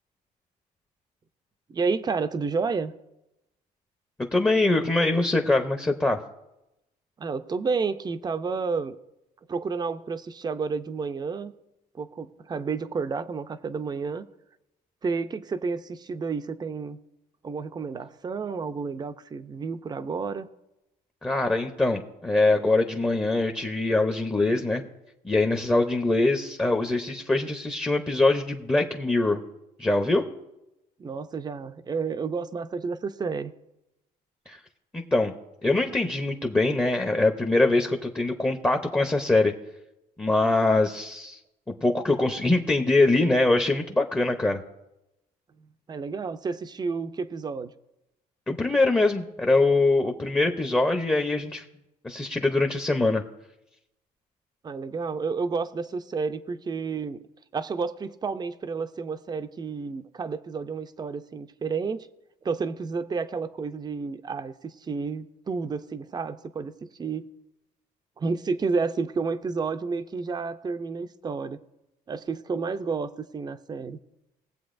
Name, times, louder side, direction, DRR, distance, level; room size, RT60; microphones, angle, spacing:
voice 1, 1.7-2.9 7.2-9.0 9.5-11.5 11.9-14.3 15.0-17.0 17.4-20.5 31.0-33.5 45.9-47.7 54.6-57.2 57.5-62.1 62.4-67.3 68.2-71.6 72.1-74.0, right 4 dB, 25° right, 11 dB, 0.5 m, -30 dB
voice 2, 4.3-6.2 21.2-24.8 25.2-29.4 29.8-30.2 34.5-34.6 34.9-35.3 35.6-39.5 40.2-41.4 41.7-44.6 48.5-51.6 52.0-53.2, left 2 dB, 10° left, 4 dB, 0.7 m, -23 dB
20.0 x 7.7 x 2.6 m, 0.92 s
cardioid pair, 110°, 17 cm